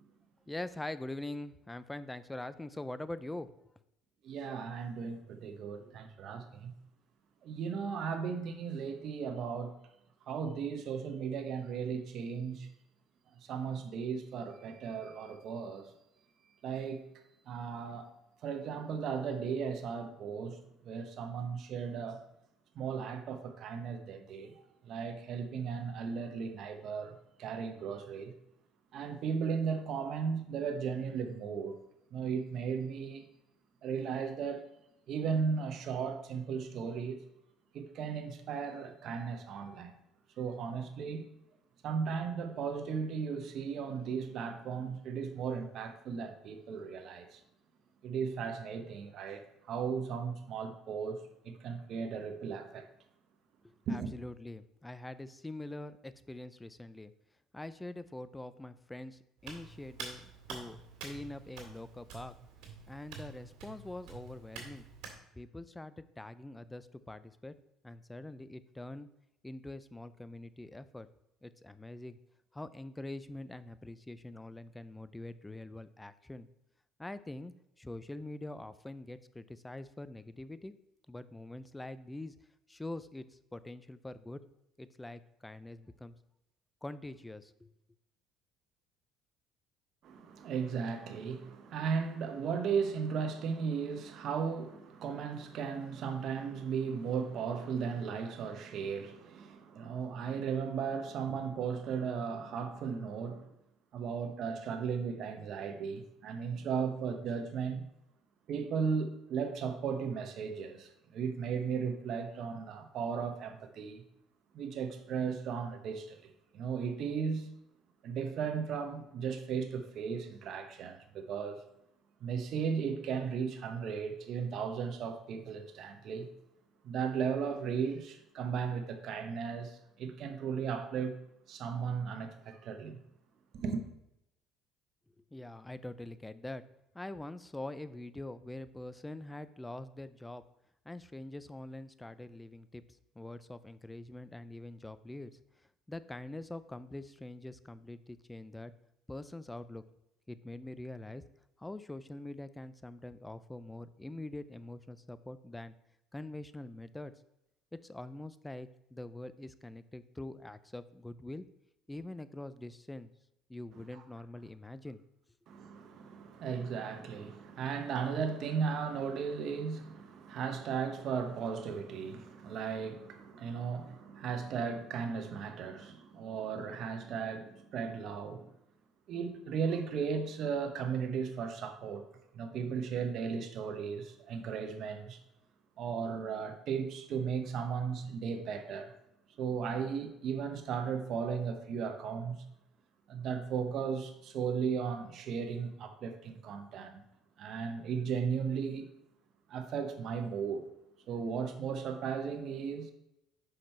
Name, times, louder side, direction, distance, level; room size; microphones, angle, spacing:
voice 1, 0.5-3.6 53.6-57.1 57.5-60.8 61.0-62.3 62.9-64.9 65.3-67.5 67.8-69.1 69.4-71.1 71.4-72.2 72.5-76.5 77.0-80.7 81.1-82.3 82.7-83.3 83.5-84.4 84.8-86.1 86.8-87.7 135.3-136.6 136.9-140.4 140.9-142.8 143.2-145.3 145.9-148.7 149.1-149.8 150.3-151.2 151.6-155.7 156.1-157.1 157.7-161.5 161.9-163.1 163.5-165.0, left 1 dB, 10° left, 0.4 m, -44 dB
voice 2, 4.2-6.7 7.4-9.7 10.3-12.7 13.4-15.9 16.6-17.1 17.5-18.1 18.4-22.2 22.7-24.5 24.8-28.3 28.9-31.8 32.1-33.2 33.8-34.7 35.1-37.2 37.7-39.9 40.4-41.3 41.8-47.4 48.0-51.2 51.4-52.9 53.9-54.1 90.0-103.5 103.9-107.9 108.5-114.0 114.5-116.2 116.5-117.5 118.0-121.6 122.2-126.3 126.8-131.1 131.5-133.0 133.5-133.8 165.5-178.5 179.1-182.0 182.3-185.2 185.8-188.9 189.4-192.5 193.1-197.0 197.4-198.9 199.5-200.7 201.1-202.9, right 6 dB, 60° right, 0.9 m, -36 dB
Hands, 59.4-65.2, right 4 dB, 80° right, 2.0 m, -48 dB
5.6 x 5.2 x 4.4 m
supercardioid pair, 95°, 0 cm